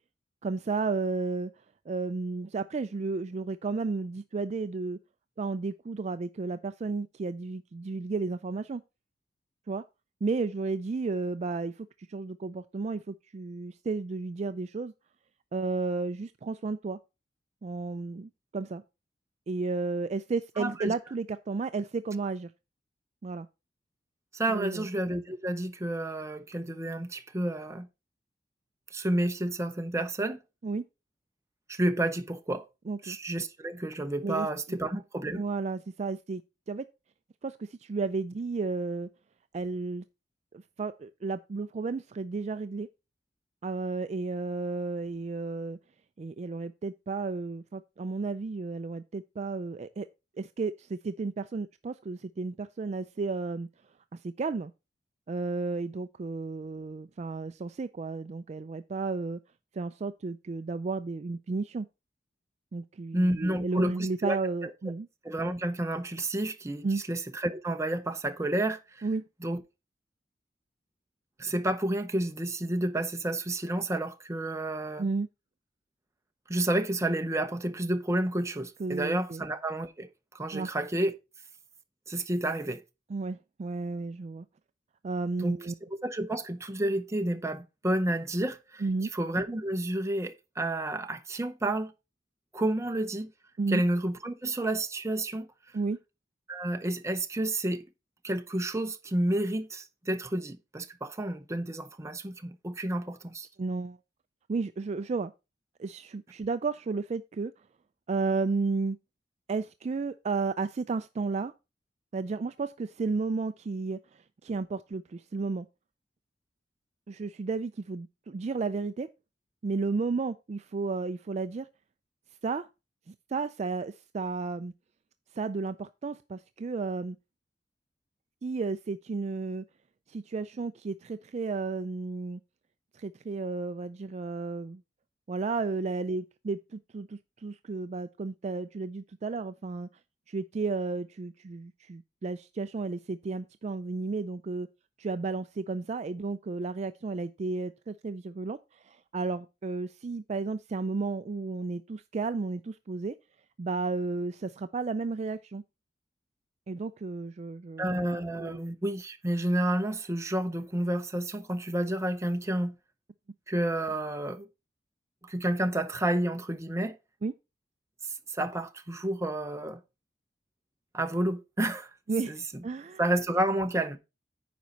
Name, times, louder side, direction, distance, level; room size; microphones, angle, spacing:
voice 1, 0.4-1.5 1.9-5.0 5.4-8.8 9.7-9.8 10.2-14.9 15.5-17.0 17.6-18.8 19.5-22.5 23.2-23.5 24.5-24.9 30.6-30.8 32.9-33.2 34.2-34.8 35.4-36.4 36.7-36.8 37.4-39.1 39.5-40.0 40.5-42.9 43.6-45.8 46.2-50.1 50.4-53.7 54.1-54.7 55.3-59.4 59.7-61.9 62.7-65.1 66.8-67.0 69.0-69.2 75.0-75.3 78.8-79.4 80.5-80.7 83.1-84.5 85.0-85.7 88.8-89.1 93.6-93.8 95.7-96.0 103.6-104.0 104.5-105.3 105.8-107.5 108.1-109.0 109.5-111.5 112.1-115.7 117.1-119.1 119.6-121.7 122.4-122.7 123.1-124.7 125.3-127.2 128.4-129.6 130.1-132.4 132.9-134.8 135.3-139.9 140.3-144.7 145.0-153.1 153.6-155.6 156.7-158.0 158.4-158.6 167.2-167.3 172.1-173.0, right 4 dB, 40° right, 0.4 m, -33 dB
voice 2, 20.6-20.9 24.3-27.9 28.9-30.4 31.7-32.6 33.0-35.4 63.1-64.4 64.6-64.7 65.2-69.0 69.4-69.6 71.4-75.1 76.5-80.1 80.3-81.2 82.1-82.8 85.4-85.6 86.0-88.8 89.1-91.9 92.5-93.3 93.7-95.5 96.5-97.8 98.2-103.5 157.8-162.7 163.5-164.5 165.3-167.0 168.3-169.8 170.9-171.9 172.3-172.4 173.0-174.0, right 1 dB, 15° right, 0.7 m, -30 dB
9.3 x 5.1 x 4.2 m
head